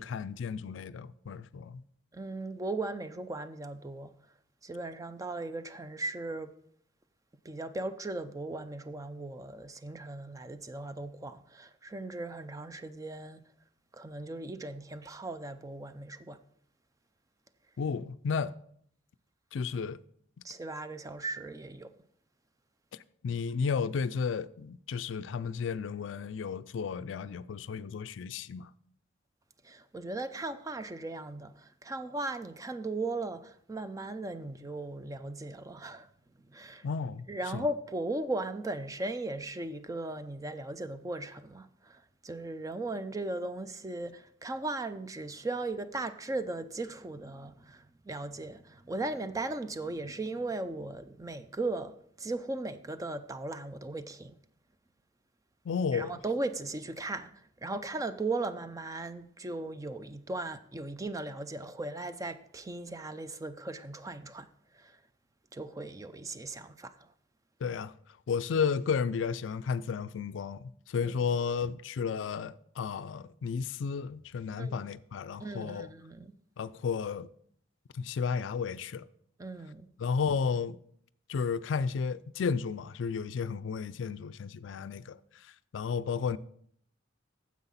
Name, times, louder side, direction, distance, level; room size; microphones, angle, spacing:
voice 1, 0.0-1.8 17.8-18.5 19.5-20.0 22.9-28.7 36.8-37.3 37.5-37.7 55.6-56.2 67.6-67.9 68.3-75.9 76.6-77.3 77.9-79.1 80.0-80.8 81.3-86.4, left 6 dB, 80° left, 0.4 m, -33 dB
voice 2, 2.1-4.1 4.6-6.5 7.4-13.4 13.9-16.4 20.4-21.9 29.6-36.1 36.5-36.9 37.3-51.9 52.2-54.4 55.9-57.3 57.6-64.5 64.7-65.0 65.5-67.1 71.0-71.4 74.6-74.8 75.4-76.3 79.4-79.9 84.7-84.8, right 2 dB, 20° right, 0.4 m, -37 dB
9.6 x 7.4 x 4.1 m
head